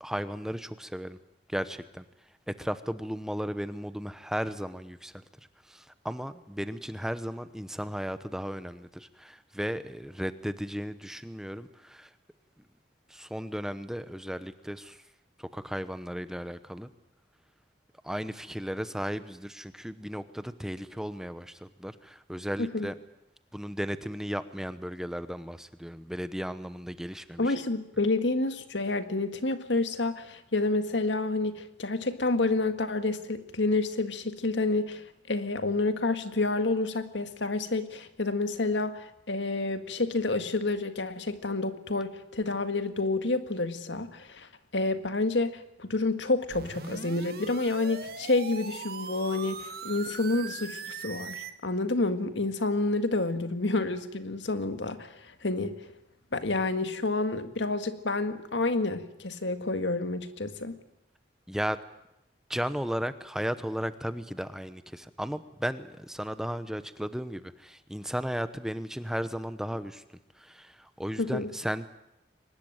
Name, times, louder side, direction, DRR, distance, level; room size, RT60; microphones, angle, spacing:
voice 1, 0.0-1.2 1.5-2.0 2.5-5.2 5.6-12.1 13.1-15.0 15.4-16.9 18.0-23.0 23.5-27.6 61.5-61.8 62.5-70.0 70.4-71.9, equal, 5° right, 12 dB, 0.9 m, -35 dB
voice 2, 22.6-22.9 27.4-44.5 44.7-55.8 56.3-60.8 71.2-71.5, left 2 dB, 85° left, 9 dB, 1.8 m, -29 dB
sound 1, 46.5-51.5, right 5 dB, 55° right, 1.7 m, -40 dB
23.5 x 20.5 x 9.0 m, 0.85 s
head